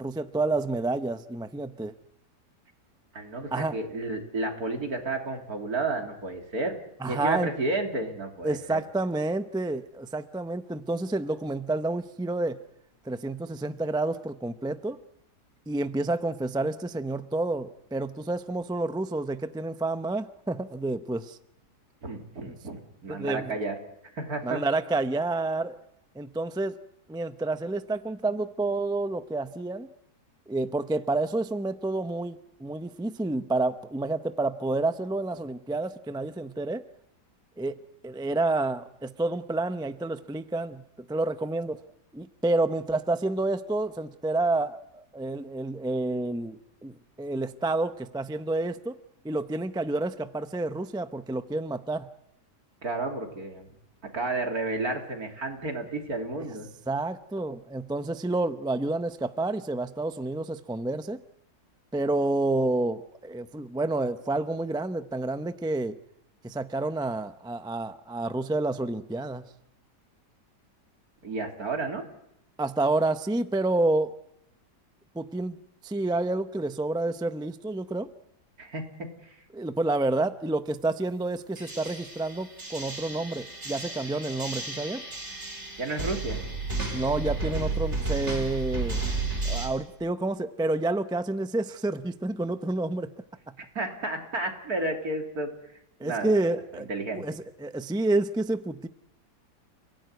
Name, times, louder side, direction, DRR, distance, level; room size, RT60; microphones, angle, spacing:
voice 1, 0.0-1.9 3.5-3.8 7.0-7.5 8.4-12.6 13.1-15.0 15.7-21.4 23.1-23.6 24.4-25.8 26.1-26.8 27.1-29.9 30.5-36.8 37.6-40.8 41.1-41.8 42.1-49.0 49.2-52.1 56.4-56.5 56.9-61.2 61.9-66.0 66.4-69.4 72.6-74.1 75.1-75.6 75.8-78.1 79.5-85.0 86.9-89.0 89.4-93.1 96.0-96.9 97.1-98.9, right 2 dB, 5° right, 10 dB, 0.3 m, -29 dB
voice 2, 3.1-6.8 7.1-8.8 22.0-23.8 24.1-24.6 52.8-53.7 54.1-56.7 71.2-72.0 78.6-78.8 79.3-79.4 85.8-86.4 93.8-95.5 96.0-97.2, right 2 dB, 60° right, 3 dB, 3.8 m, -32 dB
sound 1, 81.6-89.7, right 3 dB, 40° right, 4.7 m, -33 dB
30.0 x 17.0 x 9.5 m, 0.81 s
omnidirectional pair, 1.8 m